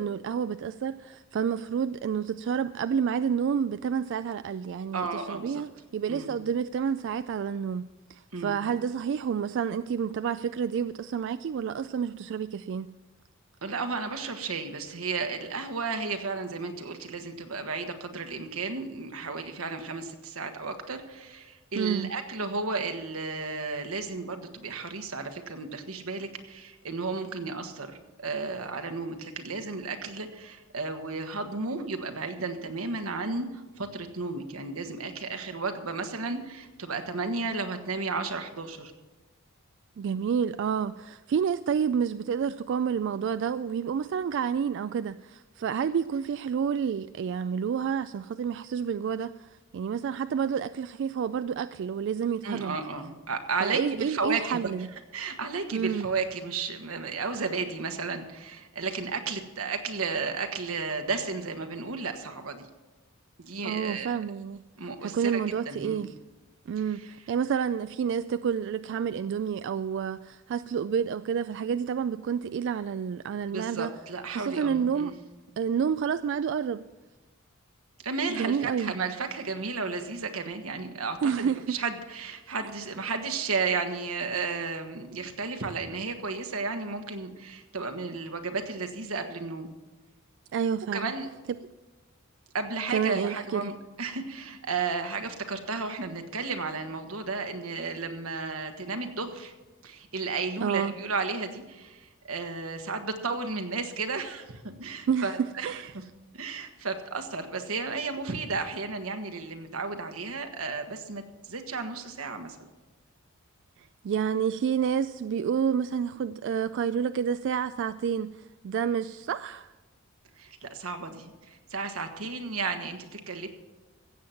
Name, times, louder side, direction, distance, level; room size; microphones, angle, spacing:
voice 1, 0.0-12.9 21.8-22.1 40.0-52.7 53.6-54.9 55.7-56.1 63.6-64.6 65.0-66.1 66.7-73.9 74.3-75.1 75.6-76.8 78.3-78.9 81.2-81.8 90.5-91.1 92.9-93.7 100.6-100.9 105.1-105.3 105.6-105.9 113.8-119.7, right 7 dB, 60° right, 0.3 m, -29 dB
voice 2, 4.9-5.6 6.1-6.3 8.3-8.6 13.6-38.9 52.4-54.6 55.1-62.7 63.4-64.1 64.8-65.4 65.6-66.0 67.0-67.1 73.5-75.1 78.0-89.7 90.9-91.3 92.5-99.5 99.8-105.8 106.3-112.6 120.4-123.5, right 4 dB, 90° right, 1.4 m, -33 dB
16.0 x 7.8 x 5.8 m
head